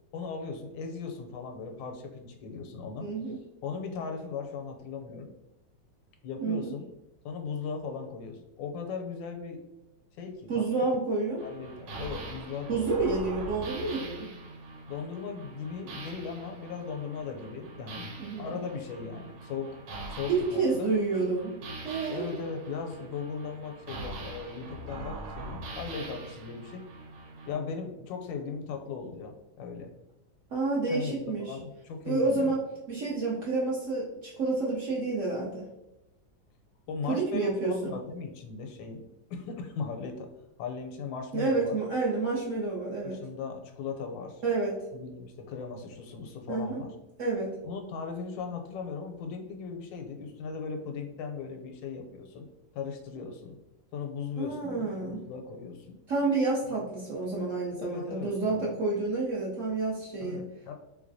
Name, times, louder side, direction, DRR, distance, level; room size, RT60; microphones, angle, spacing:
voice 1, 0.1-3.1 3.6-5.3 6.2-6.8 7.2-9.6 10.2-10.8 11.4-13.1 14.9-18.1 18.4-19.7 20.1-20.9 22.1-26.8 27.5-29.9 30.9-32.5 36.9-39.0 39.3-40.3 40.6-41.8 43.0-44.4 44.9-46.9 47.6-52.5 52.7-53.6 53.9-56.0 57.8-58.8 60.2-60.7, left 5 dB, 80° left, 4 dB, 1.3 m, -38 dB
voice 2, 3.0-3.4 6.4-6.8 10.5-11.4 12.7-14.3 18.2-18.6 20.3-22.3 30.5-31.6 32.1-32.6 32.9-34.1 34.4-35.7 37.1-37.9 41.3-43.2 44.4-44.8 46.5-46.8 47.2-47.6 54.4-55.2 56.1-60.4, right 3 dB, 65° right, -5 dB, 0.8 m, -29 dB
sound 1, 11.4-27.5, right 2 dB, 85° right, 1.4 m, -43 dB
3.4 x 3.1 x 2.6 m, 0.96 s
omnidirectional pair, 2.0 m